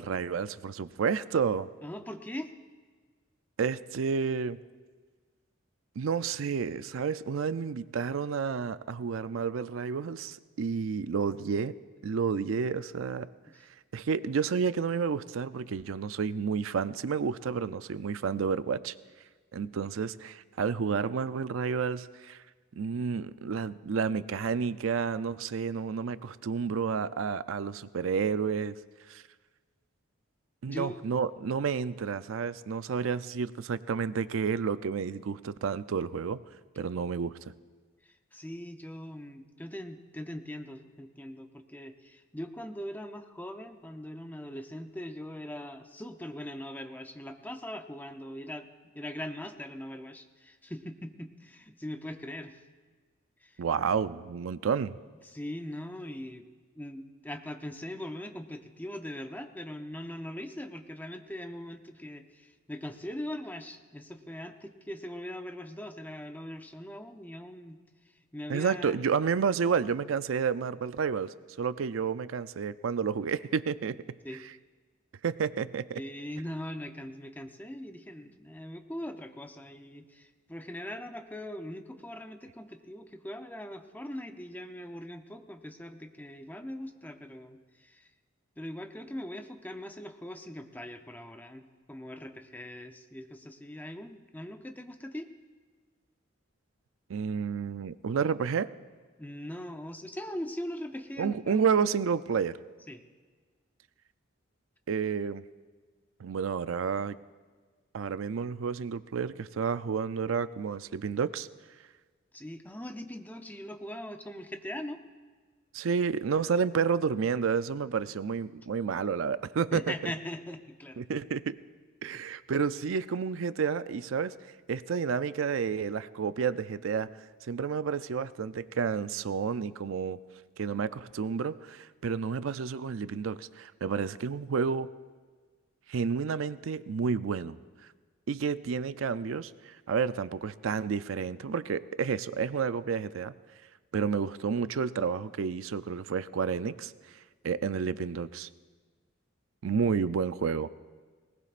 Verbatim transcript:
Rivals, por supuesto. Ah, ¿por qué? Este, no sé, ¿sabes? Una vez me invitaron a, a jugar Marvel Rivals y lo odié, lo odié, o sea, es que yo sabía que no me iba a gustar porque yo no soy muy fan, sí me gusta, pero no soy muy fan de Overwatch. Entonces, al jugar Marvel Rivals, mm, la, la mecánica, no sé, no, no me acostumbro a, a, a los superhéroes. No, Yo, no, no me entra, ¿sabes? No sabría decirte exactamente qué es lo que me disgusta tanto del juego, pero no me gusta. sí, yo, mm, yo te, yo te entiendo, te entiendo, porque yo cuando era más joven, cuando era un adolescente, yo era súper bueno en Overwatch, me la pasaba jugando, y era, era Grandmaster en Overwatch, si me puedes creer. ¡Wow! Un montón. Sí, no, y mm, hasta pensé en volverme competitivo de verdad, pero no, no, no lo hice porque realmente hay un momento que me cansé de Overwatch. Eso fue antes que se volviera Overwatch dos, era el Overwatch uno aún y aún me Exacto, había... yo, a mí me pasó igual, yo me cansé de Marvel Rivals, solo que yo me cansé cuando lo jugué. Sí, sí, no, me, can- me cansé y dije, "Eh, me juego otra cosa". Y por lo general ahora juego, el único juego realmente competitivo que jugaba era Fortnite y ya me aburrió un poco, a pesar de que igual me gusta, pero... Pero igual creo que me voy a enfocar más en los juegos single player por ahora, como R P Gs y cosas así. ¿Hay algún, alguno que te guste a ti? Mm, ¿un R P G? No, o sea, sí, un R P Un, G. un juego single player. Sí. Eh, bueno, ahora, ahora mismo el juego single player que estaba jugando era como Sleeping Dogs. Sí, oh, Sleeping Dogs, y yo lo he jugado, es como el G T A, ¿no? Sí, no salen perros durmiendo, eso me pareció muy, muy malo, la verdad. Claro. Pero sí, es como un G T A y, ¿sabes? Esta dinámica de las copias de G T A siempre me ha parecido bastante cansón y como que no me acostumbro, pero no me pasó eso con Sleeping Dogs. Me parece que es un juego genuinamente muy bueno y que tiene cambios. A ver, tampoco es tan diferente porque es eso, es una copia de G T A, pero me gustó mucho el trabajo que hizo, creo que fue Square Enix, eh, en el Sleeping Dogs. Muy buen juego.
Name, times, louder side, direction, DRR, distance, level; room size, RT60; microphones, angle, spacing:
voice 1, 0.0-1.7 3.6-4.6 6.0-11.7 12.0-13.3 13.9-18.9 19.5-22.4 22.8-28.8 29.1-29.2 30.6-36.4 36.8-37.3 53.6-55.0 68.5-74.0 74.4-74.5 75.2-76.0 97.1-98.7 101.2-102.6 104.9-105.4 106.2-107.2 107.9-111.5 115.7-120.1 121.0-121.6 122.0-124.3 124.7-127.1 127.4-130.2 130.6-134.9 135.9-137.6 138.3-143.3 143.9-146.9 147.4-148.5 149.6-150.7, right 6 dB, 85° right, 15 dB, 0.4 m, -30 dB
voice 2, 1.8-2.5 13.5-13.6 30.7-31.0 38.0-48.7 48.9-52.6 53.4-53.6 55.2-56.4 56.8-67.8 68.3-69.0 74.2-74.4 75.9-88.1 88.6-95.3 99.2-101.7 102.9-103.0 112.3-115.0 119.7-121.1 122.0-122.2, left 1 dB, 10° left, 6 dB, 0.7 m, -41 dB
19.5 x 19.0 x 2.5 m, 1.5 s
head